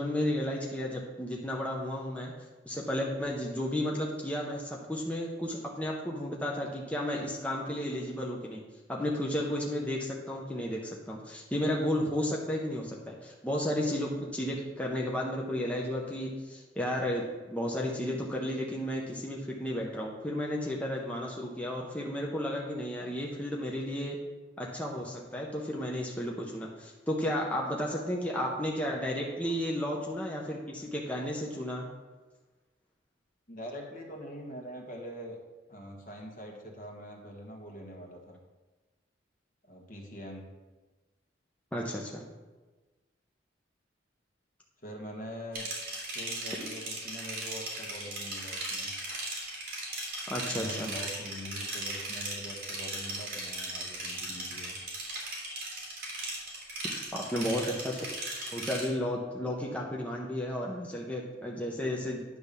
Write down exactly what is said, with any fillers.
में रियलाइज किया जब जितना बड़ा हुआ हूँ मैं, उससे पहले मैं जो भी मतलब किया, मैं सब कुछ में कुछ अपने आप को ढूंढता था कि क्या मैं इस काम के लिए एलिजिबल हूँ कि नहीं, अपने फ्यूचर को इसमें देख सकता हूँ कि नहीं देख सकता हूँ, ये मेरा गोल हो सकता है कि नहीं हो सकता है। बहुत सारी चीज़ों चीज़ें करने के बाद मेरे को रियलाइज हुआ कि यार बहुत सारी चीज़ें तो कर ली लेकिन मैं किसी में फिट नहीं बैठ रहा हूँ। फिर मैंने थिएटर आजमाना शुरू किया और फिर मेरे को लगा कि नहीं यार ये फील्ड मेरे लिए अच्छा हो सकता है, तो फिर मैंने इस फील्ड को चुना। तो क्या आप बता सकते हैं कि आपने क्या डायरेक्टली ये लॉ चुना या फिर किसी के कहने से चुना? डायरेक्टली तो नहीं, मैंने पहले साइंस साइड से था, मैं पहले ना वो लेने वाला था पीसीएम। अच्छा अच्छा। फिर मैंने मेरे को अच्छा कॉलेज मिला उसमें। अच्छा अच्छा। आपने बहुत अच्छा सोचा भी, लॉ लॉ की काफ़ी डिमांड भी है और चल के जैसे जैसे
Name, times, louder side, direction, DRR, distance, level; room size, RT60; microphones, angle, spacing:
voice 1, 0.0-2.3 2.6-8.6 8.9-24.2 24.6-31.9 41.7-42.2 50.3-50.9 57.1-58.0 58.5-62.2, left 1 dB, 5° left, -2 dB, 0.7 m, -33 dB
voice 2, 33.5-35.4 35.7-38.4 39.6-40.5 44.8-45.7 46.1-48.9 50.5-54.7, equal, 45° left, 0 dB, 1.5 m, -44 dB
sound 1, 45.5-58.8, right 2 dB, 55° right, 2.9 m, -37 dB
10.0 x 3.4 x 6.7 m, 1.2 s
head